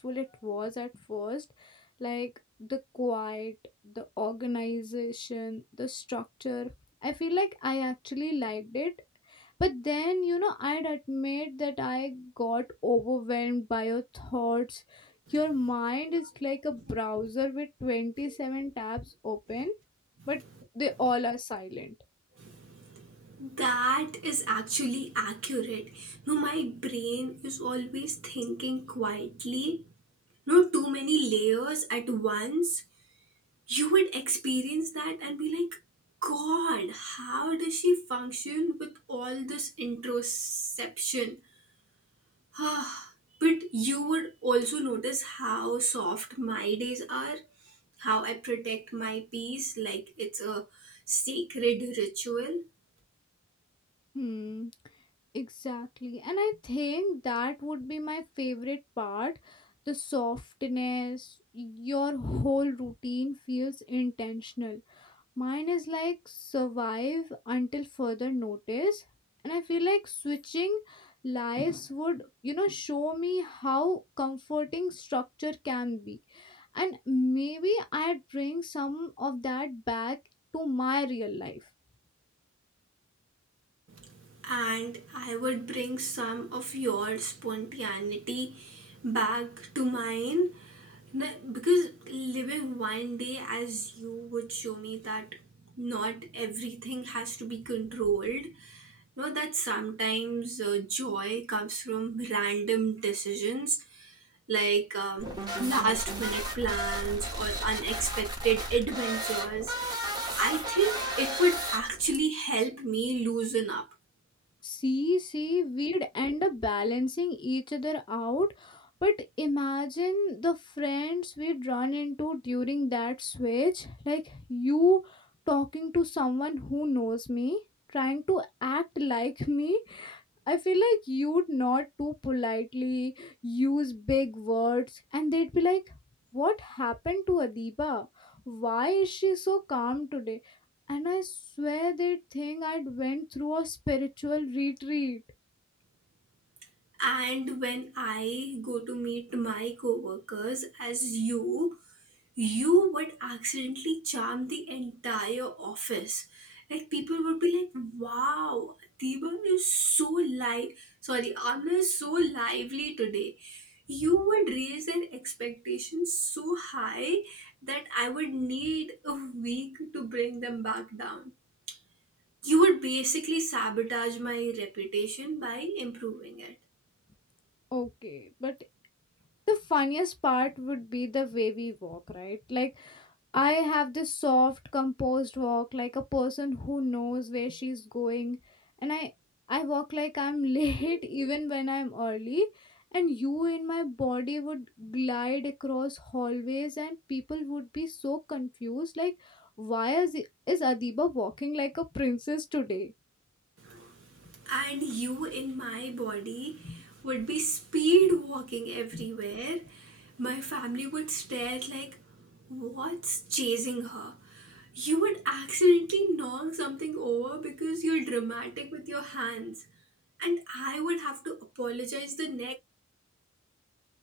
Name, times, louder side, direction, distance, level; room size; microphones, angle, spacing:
voice 1, 0.0-2.3 2.6-3.6 3.8-6.7 7.0-8.9 9.3-19.7 20.3-20.4 20.7-21.9 54.1-54.7 55.3-69.0 69.4-80.2 80.5-81.6 114.6-127.6 127.9-130.2 130.5-134.9 135.1-135.9 136.3-140.5 140.9-145.2 177.7-178.5 179.5-183.1 183.3-188.4 188.8-189.1 189.5-192.5 192.9-202.9 206.6-206.8 208.9-209.1, left 2 dB, 25° left, 0.4 m, -30 dB
voice 2, 22.4-29.8 30.5-32.8 33.7-35.7 36.2-41.4 42.5-43.1 43.4-47.4 48.0-52.6 83.9-95.4 95.7-104.1 104.5-105.3 105.6-109.7 110.4-113.9 147.0-151.8 152.4-158.7 159.0-171.3 171.7-171.8 172.4-176.5 203.6-219.6 220.2-222.5, right 3 dB, 75° right, 1.3 m, -30 dB
sound 1, 105.2-112.2, right 1 dB, 20° right, 0.8 m, -34 dB
2.8 x 2.7 x 2.3 m
head